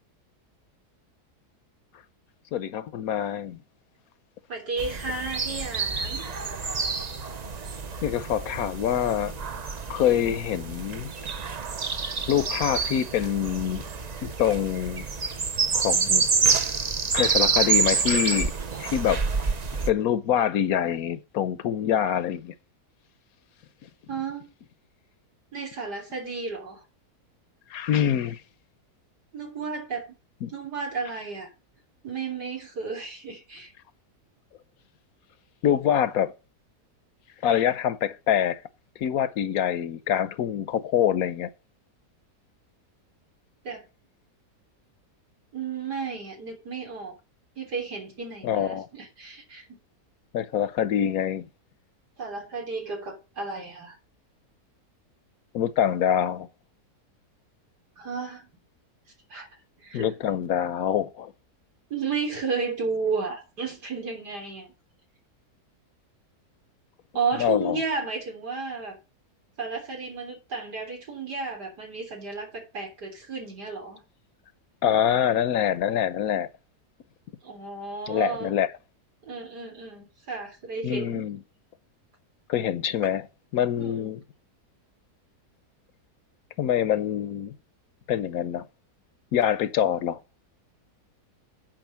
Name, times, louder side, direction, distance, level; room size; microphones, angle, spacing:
voice 1, 2.5-3.6 8.0-9.3 9.9-11.1 12.3-13.8 14.2-15.0 15.7-16.3 17.1-18.5 18.8-19.2 19.9-22.5 27.7-28.4 30.4-30.5 35.6-36.3 37.4-38.6 39.0-41.5 48.4-48.9 50.3-51.5 55.5-56.5 59.9-61.3 67.4-67.8 74.8-76.5 78.1-78.7 80.8-81.4 82.5-83.3 83.5-84.2 86.6-87.5 88.1-88.7 89.3-90.2, left 9 dB, 70° left, 1.1 m, -25 dB
voice 2, 4.5-6.3 24.1-24.4 25.5-26.8 29.3-30.2 30.5-31.5 32.0-33.7 43.6-43.9 45.5-47.2 47.6-49.8 52.2-54.0 58.0-58.5 59.3-59.5 59.8-60.1 61.9-64.7 67.1-69.0 69.6-74.0 77.4-78.5 79.2-81.3 83.8-84.2, right 4 dB, 85° right, 4.1 m, -33 dB
sound 1, 4.8-19.9, right 5 dB, 45° right, 0.5 m, -28 dB
8.9 x 5.3 x 7.4 m
omnidirectional pair, 1.7 m